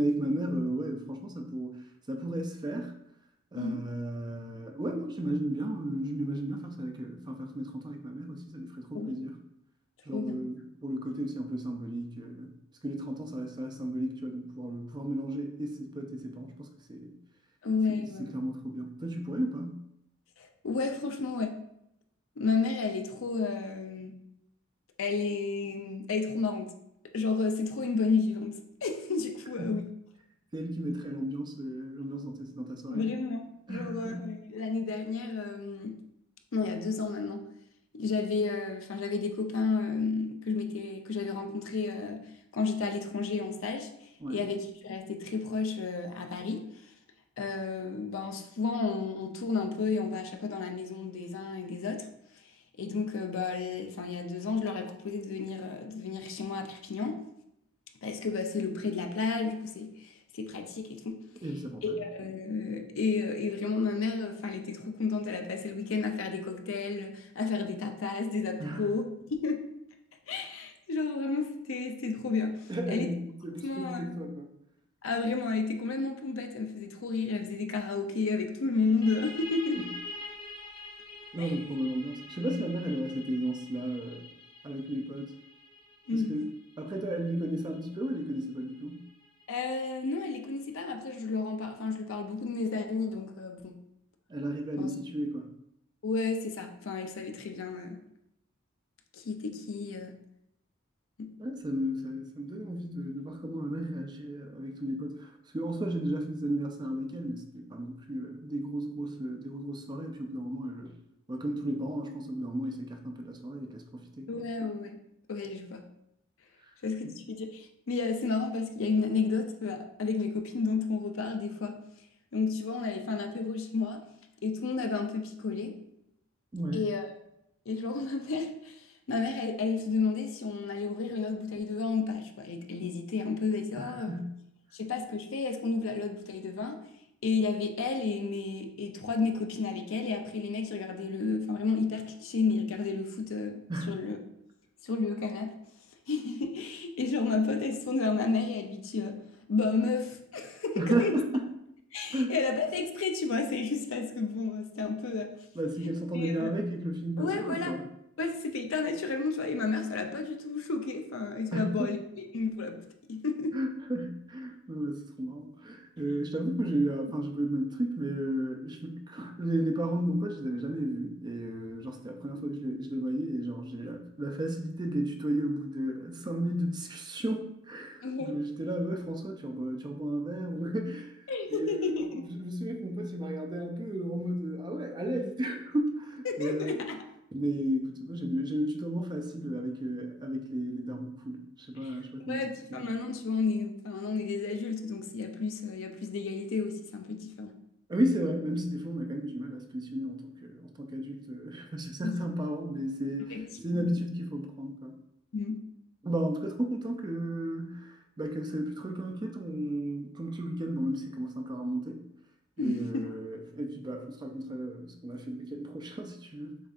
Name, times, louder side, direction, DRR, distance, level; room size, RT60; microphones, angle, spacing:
voice 1, 0.0-2.9 3.5-9.4 10.1-12.5 12.8-17.1 18.0-19.8 29.6-29.8 30.5-33.1 33.7-34.3 44.2-44.4 61.4-62.0 68.6-68.8 72.7-74.5 79.7-79.8 81.3-84.3 84.6-85.3 86.1-86.4 86.8-89.0 94.3-95.5 101.4-111.0 111.3-114.3 117.0-117.1 126.5-126.8 133.8-134.3 143.7-143.9 150.8-151.4 152.1-152.4 155.6-157.8 161.5-161.9 163.5-181.1 181.5-182.0 182.3-186.8 187.3-192.4 192.7-192.8 197.9-205.0 206.0-212.1 212.6-216.6, right 1 dB, 20° right, 4 dB, 0.4 m, -34 dB
voice 2, 17.6-18.3 20.4-21.6 22.4-24.1 25.0-26.7 27.1-29.9 32.9-36.0 36.5-37.5 37.9-42.3 42.5-43.9 44.3-46.7 47.4-52.1 52.8-57.2 58.0-61.2 61.8-69.0 69.3-69.6 70.3-73.1 73.6-74.1 75.0-79.8 81.4-81.5 86.1-86.4 89.5-93.8 94.8-94.9 96.0-98.0 99.1-100.1 101.2-101.3 114.3-115.0 115.3-115.8 116.8-121.8 122.3-124.0 124.4-125.8 126.7-127.1 127.7-134.1 134.7-136.8 137.2-144.2 144.8-145.5 146.1-149.2 149.5-151.1 151.9-155.3 156.1-156.5 157.2-157.7 158.2-163.6 178.0-178.4 181.3-182.2 186.2-187.0 191.8-192.0 192.3-197.5 202.0-202.2 203.3-203.4 203.7-203.9 205.3-205.6 212.6-213.1, left 4 dB, 70° left, 5 dB, 0.5 m, -32 dB
sound 1, 79.0-90.4, left 2 dB, 20° left, 0.7 m, -47 dB
7.0 x 2.6 x 2.4 m, 0.79 s
head